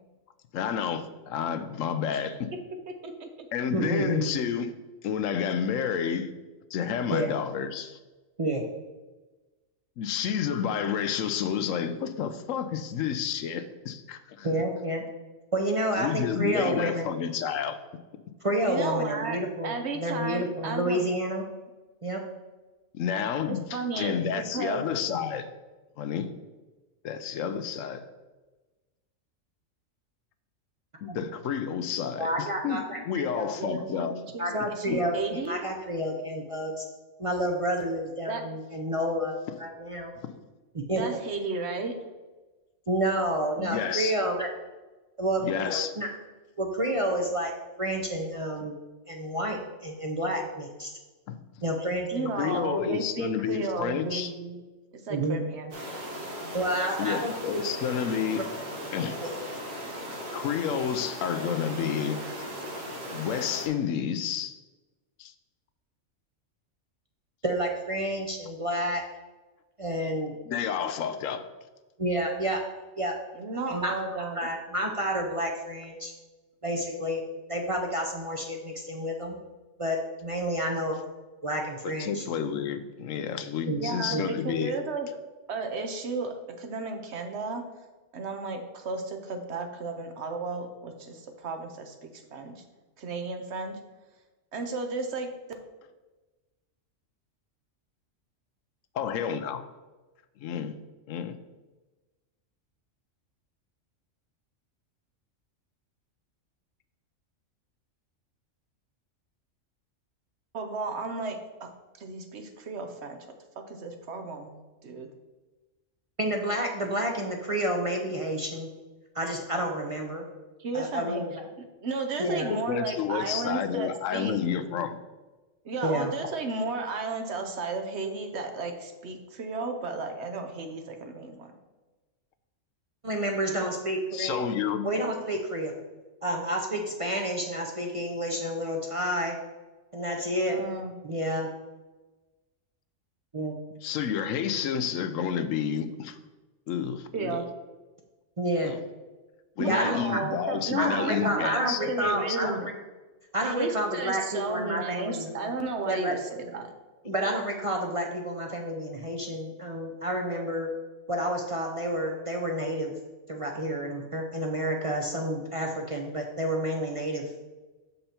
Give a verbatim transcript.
I know. I, my bad. And then, too, when I got married to have my yeah. daughters, yeah. she's a biracial, so it's like, what the fuck is this shit? Yeah, yeah. Well, you know, I we think Creole women, that fucking child. Creole you know women are beautiful. Every They're time beautiful. I'm Louisiana. Yep. Now, and that's the other side, honey. That's the other side. The Creole side. Well, we all fucked up. I got Creole. I got Creole and bugs. My little brother lives down that, in NOLA right now. That's Haiti, right? No, no, yes. Creole. Well, yes. Not, well, Creole is like French and um and white and, and black mixed. No, French and Creole is going to be Creole. French. It's like mm-hmm. Caribbean. Well, I, yeah, I, it's going to be. Creoles are going to be West Indies. They're like French and black and. They all fucked up. Yeah, yeah, yeah. No, my, my side are black French, basically. They probably got some more shit mixed in with them, but mainly I know black and French. Potentially, yeah, we, yeah, this is going to be. There's like an issue because I'm in Canada. And I'm like close to Quebec because I'm in Ottawa, which is the province that speaks French, Canadian French. And so there's like. The- oh, hell no. Mm, mm. But well, I'm like, because oh, he speaks Creole French. What the fuck is this problem, dude? I mean, the black, the black and the Creole may be Haitian. I just, I don't remember. He was from Haiti. No, there's yeah. like more That's like islands that speak. Island you're from. Yeah, yeah, well, there's like more islands outside of Haiti that like speak Creole, but like I know Haiti's like a main one. Family members don't speak Creole. So you're. We don't speak Creole. Um, I speak Spanish and I speak English and a little Thai, and that's it. Um, yeah. So your Haitians are going to be, ugh. Yeah. Yeah. We're yeah, not eating dogs. We're not eating cats. I don't recall the black people in my family. I don't know why you say that. But I don't recall the black people in my family being Haitian. Um, I remember what I was taught. They were they were native to right here in in America. Some African, but they were mainly native.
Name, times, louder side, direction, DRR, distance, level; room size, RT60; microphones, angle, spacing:
voice 1, 0.5-2.5 3.5-4.7 5.0-6.3 6.7-8.0 10.0-14.5 16.0-17.8 22.9-25.5 26.0-26.3 27.0-28.1 31.1-34.1 34.9-35.0 43.6-44.1 45.4-45.9 51.3-51.4 52.4-54.3 57.0-58.5 58.9-59.2 60.3-62.2 63.1-64.6 65.2-65.3 70.5-71.5 81.8-84.7 98.9-99.6 100.4-100.8 101.1-101.3 122.5-125.0 134.1-134.9 143.8-146.2 146.7-147.4 148.6-148.8 149.6-152.6, left 8 dB, 80° left, 11 dB, 1.0 m, -30 dB
voice 2, 3.0-3.5 18.7-21.0 23.5-24.9 33.6-34.4 34.7-35.6 38.3-38.4 41.0-41.9 52.1-54.6 54.9-55.7 57.0-57.2 73.3-74.5 83.7-85.1 85.5-87.6 88.1-92.6 93.0-93.8 94.5-95.3 110.5-111.7 112.0-113.2 113.6-114.6 114.8-115.1 120.6-121.2 121.8-124.4 125.6-131.5 140.5-140.9 147.1-147.4 149.6-152.7 153.4-156.7, right 3 dB, 60° right, 5 dB, 1.0 m, -33 dB
voice 3, 3.7-4.3 7.1-7.3 8.4-8.6 14.4-15.0 15.5-17.1 18.4-21.4 22.0-22.2 31.0-31.2 32.2-33.5 34.4-36.9 37.2-39.3 39.6-40.1 40.7-41.1 42.9-44.5 45.2-46.1 46.6-47.5 47.8-48.8 49.1-50.9 51.6-52.3 55.1-55.4 56.5-57.3 59.2-59.3 67.4-69.0 69.8-70.3 72.0-72.6 73.0-73.2 73.7-76.1 76.6-77.2 77.5-79.4 79.8-81.0 81.4-82.2 83.7-83.8 84.1-84.2 116.2-118.7 119.1-120.3 120.7-121.4 122.2-122.5 125.8-126.1 133.0-134.4 134.8-135.7 136.2-139.4 139.9-140.6 141.0-141.5 143.3-143.6 148.4-148.7 149.7-150.2 150.8-152.7 153.3-155.5 155.9-156.1 157.0-160.7 161.1-162.9 163.3-167.3, right 1 dB, 35° right, 1 dB, 0.5 m, -29 dB
sound 1, 55.7-63.7, equal, 80° right, 1.9 m, -37 dB
6.7 x 5.4 x 4.3 m, 1.2 s
omnidirectional pair, 1.3 m